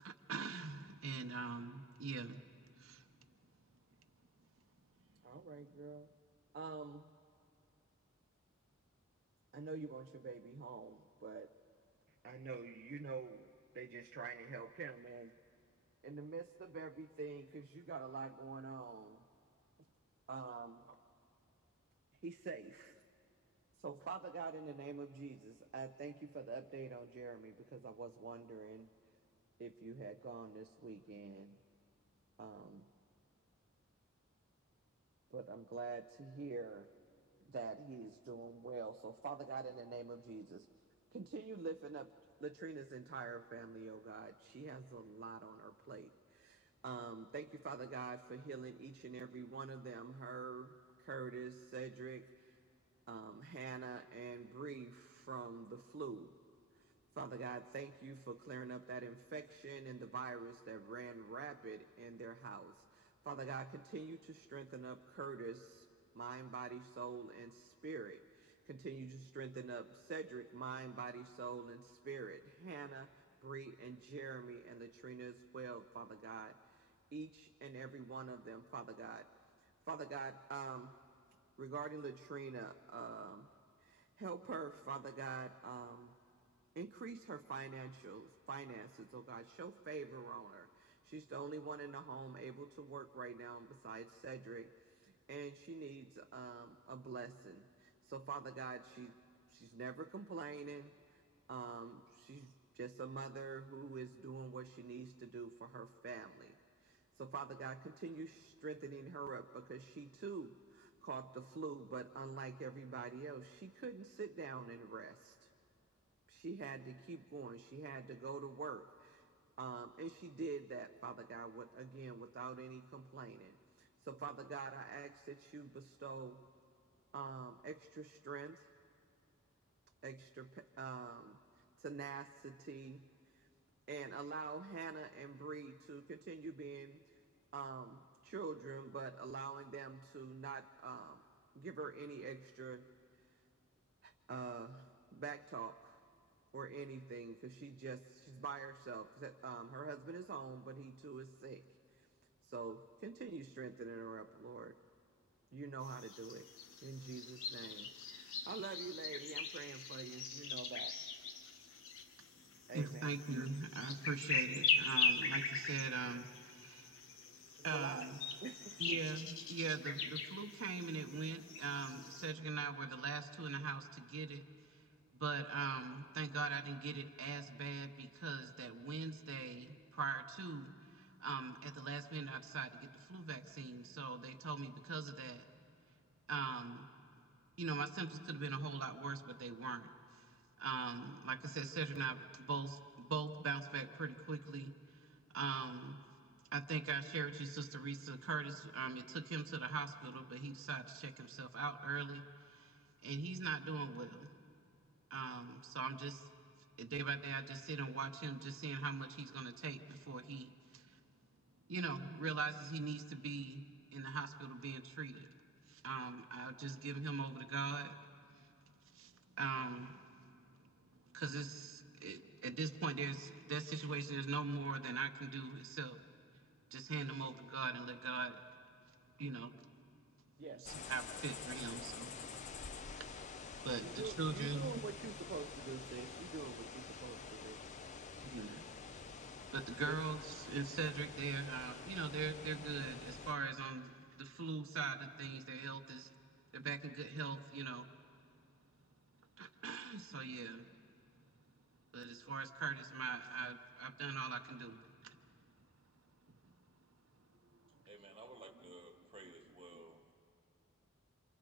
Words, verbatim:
And um, yeah. All right, girl. Um, I know you want your baby home, but I know you know they just trying to help him, and in the midst of everything, because you got a lot going on, um, he's safe. So, Father God, in the name of Jesus, I thank you for the update on Jeremy, because I was wondering if you had gone this weekend. Um, but I'm glad to hear that he's doing well. So, Father God, in the name of Jesus, continue lifting up Latrina's entire family, oh God. She has a lot on her plate. Um, thank you, Father God, for healing each and every one of them, her, Curtis, Cedric, um, Hannah, and Bree from the flu. Father God, thank you for clearing up that infection and the virus that ran rapid in their house. Father God, continue to strengthen up Curtis, mind, body, soul, and spirit. Continue to strengthen up Cedric, mind, body, soul, and spirit. Hannah, Bree, and Jeremy, and Latrina as well, Father God. Each and every one of them, Father God. Father God, um, regarding Latrina, um, help her, Father God, um, increase her financial finances, oh God. Show favor on her. She's the only one in the home able to work right now besides Cedric, and she needs um, a blessing. So, Father God, she she's never complaining. Um, she's just a mother who is doing what she needs to do for her family. So, Father God, continue strengthening her up, because she, too, caught the flu, but unlike everybody else, she couldn't sit down and rest. She had to keep going. She had to go to work. Um, and she did that, Father God, with, again, without any complaining. So, Father God, I ask that you bestow um, extra strength, extra um, tenacity, and allow Hannah and Bree to continue being um, children, but allowing them to not um, give her any extra uh, back talk or anything, because she just, she's by herself. Um, her husband is home, but he too is sick. So continue strengthening her up, Lord. You know how to do it. In Jesus' name. I love you, lady. I'm praying for you. You know that. Amen. Thank you. I appreciate it. Um, like you said, um, uh, yeah, yeah, the, the flu came and it went. Um, Cedric and I were the last two in the house to get it. But um, thank God I didn't get it as bad, because that Wednesday prior to, um, at the last minute, I decided to get the flu vaccine. So they told me because of that, um, you know, my symptoms could have been a whole lot worse, but they weren't. Um, like I said, Cedric and I both, both bounced back pretty quickly. Um, I think I shared with you, Sister Risa, Curtis, um, it took him to the hospital, but he decided to check himself out early, and he's not doing well. Um, so I'm just, day by day, I just sit and watch him, just seeing how much he's going to take before he, you know, realizes he needs to be in the hospital being treated. Um, I'll just give him over to God. Um, cause it's, it, at this point, there's, that situation, there's no more than I can do except just hand him over to God and let God, you know, yes, have fit for him, so. But the you're, children... You're doing what you're supposed to do, sis. You're doing what you're supposed to do. Yeah. But the girls and Cedric, they're, uh, you know, they're they're good as far as on the flu side of things. Their health is, they're back in good health, you know. So, yeah. But as far as Curtis, my, I've, I've done all I can do. Hey, man, I would like to pray as well.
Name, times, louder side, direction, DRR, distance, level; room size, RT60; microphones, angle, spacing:
voice 1, 0.0-2.4 2.8-3.0 162.7-166.9 167.6-168.2 168.8-174.4 175.2-180.7 181.0-185.5 186.3-186.9 187.6-189.9 190.2-190.3 190.6-194.7 195.3-196.0 196.5-202.7 203.0-204.3 205.1-206.3 206.8-211.0 211.7-213.6 213.9-215.3 215.7-218.0 218.9-220.3 221.1-226.0 226.7-228.4 229.2-229.5 230.6-232.1 232.5-232.6 233.6-234.7 238.2-246.1 246.5-247.9 249.4-250.7 251.9-255.2 257.5-257.7 259.7-259.8, right 4 dB, 85° right, 7 dB, 0.9 m, -42 dB
voice 2, 5.2-6.1 6.5-7.1 9.5-11.5 12.2-15.3 16.0-19.2 20.3-21.0 22.2-23.0 23.8-28.9 29.6-31.6 32.4-32.9 35.3-36.9 37.5-40.7 41.1-42.1 42.4-50.7 51.0-52.6 53.1-56.3 56.8-65.9 66.1-73.1 73.4-79.3 79.9-80.9 81.6-83.5 83.8-86.2 86.8-99.1 99.5-101.2 101.5-115.5 116.3-119.2 119.6-126.5 127.1-128.7 130.0-131.4 131.8-133.1 133.3-133.5 133.9-137.0 137.5-141.2 141.5-142.9 144.0-144.9 145.1-146.0 146.5-151.7 151.9-152.1 152.4-154.8 155.5-156.5 156.8-161.0 162.7-163.1 167.7-168.1 168.4-169.0 169.3-169.4 230.4-230.8 233.8-237.6 239.9-240.0, right 5 dB, 50° right, 7 dB, 0.4 m, -47 dB
sound 1, 155.8-172.3, left 4 dB, 75° left, 1.1 m, -41 dB
sound 2, 230.6-243.3, left 5 dB, 35° left, 0.5 m, -49 dB
voice 3, 257.9-260.1, right 2 dB, 25° right, 4 dB, 1.4 m, -55 dB
28.5 x 27.5 x 3.9 m, 2.4 s
head